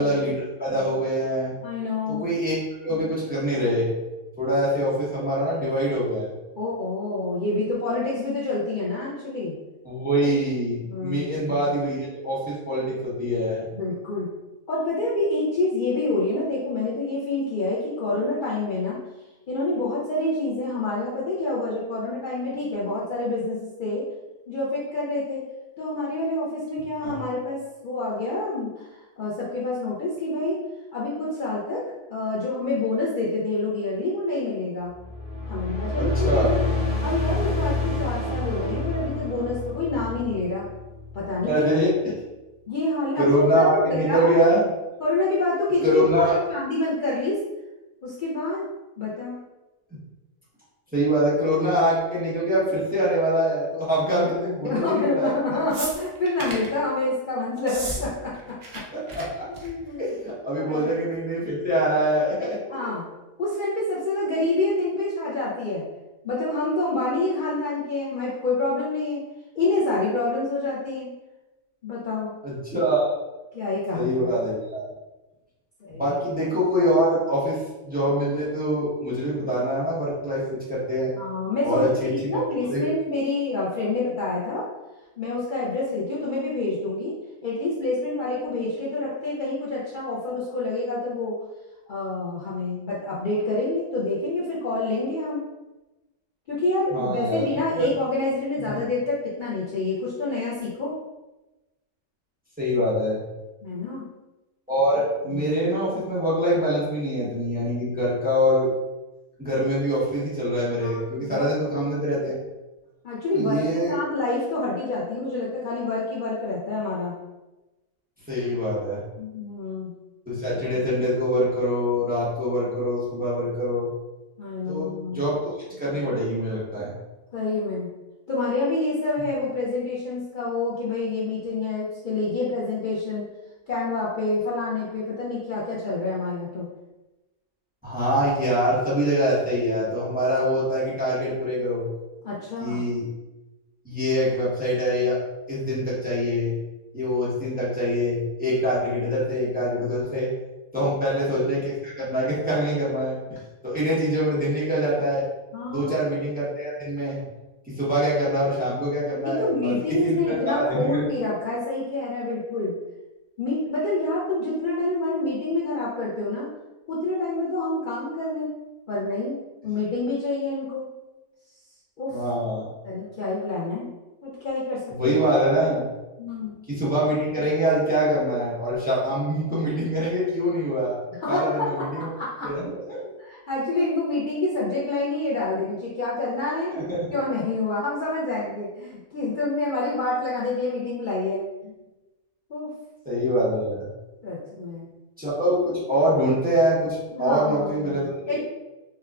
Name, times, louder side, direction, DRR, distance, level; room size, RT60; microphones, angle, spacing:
voice 1, 0.0-1.5 2.1-2.6 2.8-3.9 4.4-6.3 9.8-13.6 27.0-27.1 36.0-36.6 41.5-41.9 43.2-44.7 45.8-46.4 50.9-55.3 58.9-59.4 60.0-62.6 72.4-73.1 73.9-74.8 75.9-77.6 77.8-81.1 81.6-82.4 82.7-82.8 96.9-97.5 97.7-97.9 98.6-98.8 102.6-103.2 104.7-108.7 109.4-112.3 113.3-113.9 118.3-119.0 120.3-123.9 124.7-125.3 125.8-126.9 137.8-141.8 142.6-143.1 143.8-145.2 145.5-146.5 146.9-150.3 150.7-153.2 153.6-155.2 155.7-157.2 157.7-159.7 160.0-161.1 172.1-172.7 174.9-175.9 176.7-181.0 181.3-182.1 182.4-183.0 186.7-187.1 193.0-193.9 195.2-198.1, equal, 10° right, -8 dB, 0.7 m, -24 dB
voice 2, 1.6-2.3 6.6-9.5 10.8-11.7 13.7-14.3 14.7-19.0 19.5-24.1 24.5-25.4 25.8-30.6 30.9-34.9 35.5-36.7 37.0-40.7 41.1-41.5 42.7-44.3 45.0-47.4 48.0-48.7 49.0-49.4 54.0-58.5 59.6-60.1 60.5-60.9 62.7-63.1 63.4-65.8 66.2-69.2 69.5-71.1 71.8-72.3 73.5-74.3 75.8-76.2 81.2-84.7 85.2-87.1 87.4-91.4 91.9-95.4 96.5-101.0 103.6-104.1 105.2-105.5 110.8-111.5 113.0-117.2 119.2-119.9 124.4-125.2 127.3-127.9 128.3-133.3 133.7-136.7 142.2-142.8 150.7-150.9 151.6-151.7 155.5-155.9 159.2-162.7 163.4-166.5 166.9-168.5 168.9-170.9 172.0-172.2 172.8-173.9 174.2-175.2 176.2-176.5 181.2-182.5 183.2-186.7 187.1-191.7 192.5-192.7 194.2-194.9 197.1-198.4, left 2 dB, 75° left, -7 dB, 0.4 m, -27 dB
sound 1, 34.9-41.6, left 2 dB, 35° right, 1.4 m, -28 dB
sound 2, 55.7-56.7 57.6-58.0 58.3-58.8 59.1-59.2 59.5-59.8 60.8-60.9, right 2 dB, 55° right, 0.7 m, -34 dB
4.2 x 2.2 x 2.3 m, 1.1 s
omnidirectional pair, 1.6 m